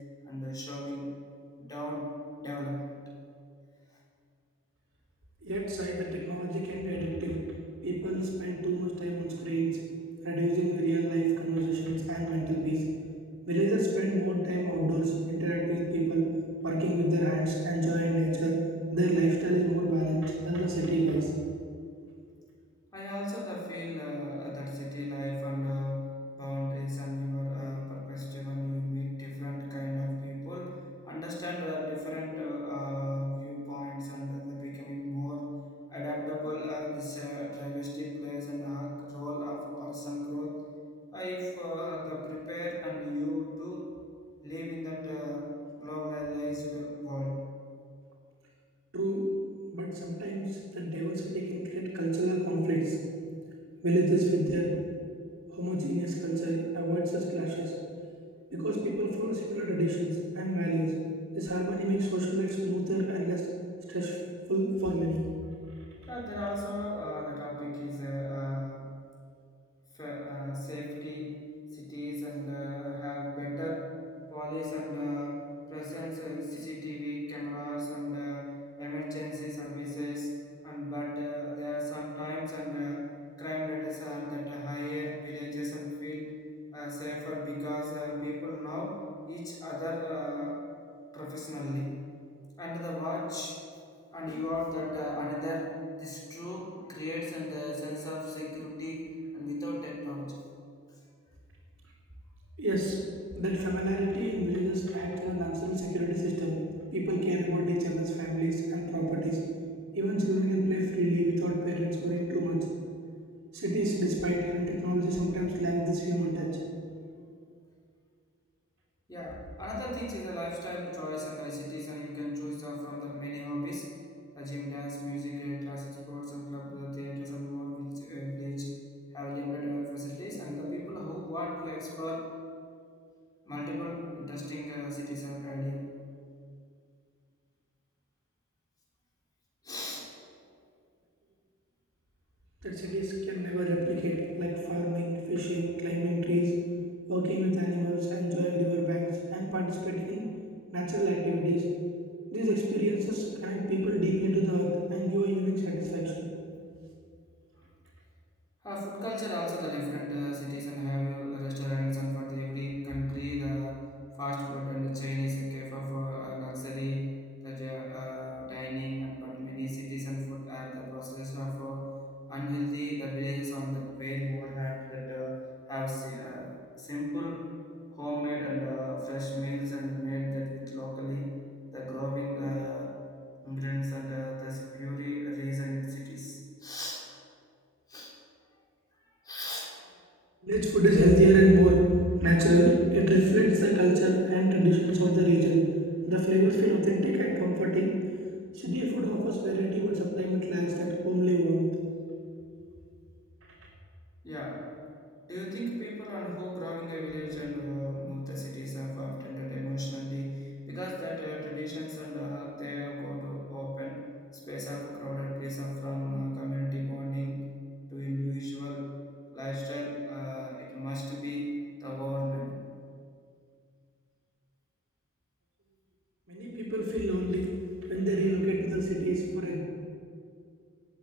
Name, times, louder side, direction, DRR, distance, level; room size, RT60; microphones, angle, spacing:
voice 1, 0.3-1.1 1.6-2.1 2.4-2.9 22.9-30.8 31.0-35.5 35.9-40.6 41.1-43.9 44.4-45.5 45.7-47.5 66.1-69.0 69.9-71.4 71.7-73.9 74.3-80.4 80.6-83.1 83.4-86.3 86.7-89.0 89.3-90.6 91.1-92.0 92.6-93.6 94.1-100.4 119.1-124.0 124.4-128.7 129.1-132.3 133.5-135.9 139.6-140.1 142.9-143.0 158.6-163.9 164.1-167.2 167.4-171.9 172.3-175.4 175.7-177.5 177.9-181.4 181.7-182.9 183.4-187.1 187.9-188.1 189.2-189.8 204.2-204.7 205.3-214.0 214.3-217.4 217.9-218.9 219.3-222.6, left 1 dB, 20° left, -3 dB, 3.7 m, -36 dB
voice 2, 5.4-7.4 7.8-9.8 10.2-12.9 13.5-16.4 16.6-18.6 18.9-21.3 48.9-49.3 49.7-53.0 53.8-54.7 55.5-57.7 58.5-61.0 61.3-63.5 63.9-64.1 64.5-65.3 102.6-103.0 103.3-106.6 106.9-109.5 109.9-112.7 113.5-116.6 142.6-146.5 147.1-150.3 150.7-151.6 152.3-156.3 190.4-195.7 196.0-198.0 198.5-201.7 226.3-227.6 227.9-229.6, right 1 dB, 85° right, -6 dB, 3.1 m, -28 dB
17.0 x 9.0 x 9.3 m, 2.2 s
head